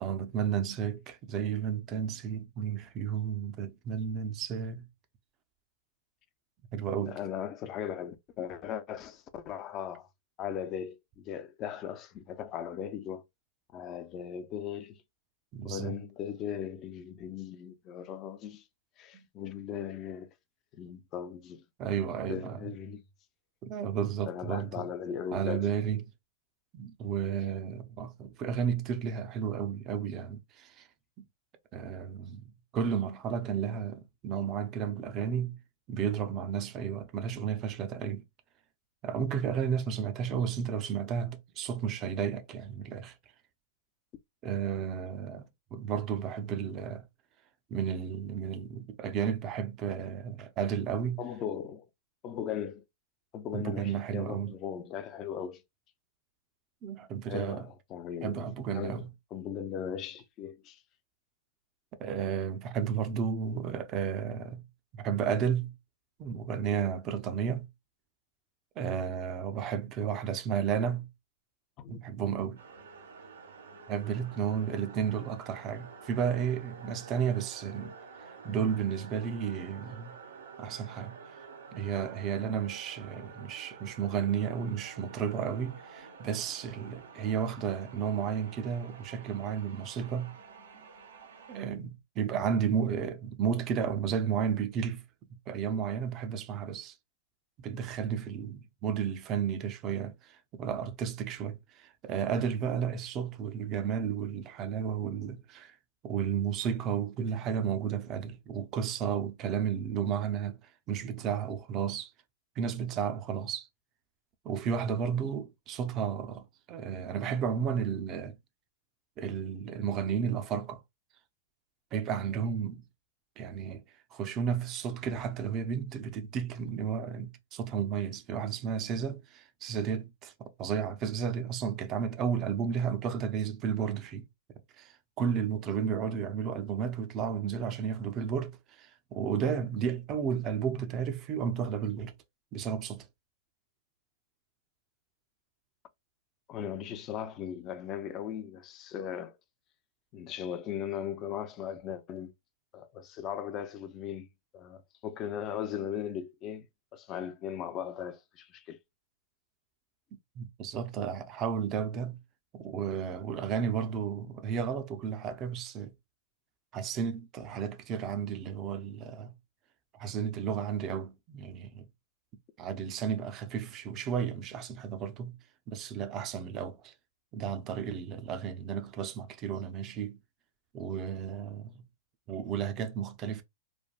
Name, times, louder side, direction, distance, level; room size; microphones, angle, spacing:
voice 1, 0.0-4.9 6.7-7.2 15.5-16.0 19.1-19.3 21.8-22.7 23.6-24.9 25.3-26.0 26.7-30.9 31.7-35.6 35.9-38.2 39.0-43.1 44.4-45.4 45.7-47.1 47.7-51.2 53.5-54.5 56.8-57.7 58.2-59.1 62.0-64.6 64.9-65.7 66.2-67.7 68.8-71.1 71.9-72.6 73.9-77.9 78.4-80.2 80.6-81.2 81.7-90.4 91.5-95.0 95.3-97.0 97.6-105.8 106.0-110.6 110.9-112.1 112.6-113.7 114.4-118.4 119.2-120.8 121.9-122.8 123.4-123.8 124.1-134.2 134.8-142.1 142.5-143.1 160.4-162.2 162.5-165.9 166.7-169.3 169.9-171.9 172.6-175.4 175.7-176.9 177.3-180.2 180.7-181.8 182.3-183.4, right 7 dB, 30° right, 0.5 m, -33 dB
voice 2, 7.1-10.1 10.4-13.2 13.7-15.0 15.6-18.6 19.0-20.3 20.7-21.6 22.3-23.0 24.3-25.7 51.2-51.8 52.2-52.8 53.3-55.6 57.3-59.0 59.3-60.8 71.8-72.0 146.5-149.3 150.1-152.3 152.7-154.3 154.5-156.7 156.9-158.8, left 9 dB, 30° left, 0.4 m, -38 dB
sound 1, 72.6-91.6, right 5 dB, 85° right, 0.9 m, -50 dB
3.2 x 2.1 x 2.3 m
hypercardioid pair, 140°, 0 cm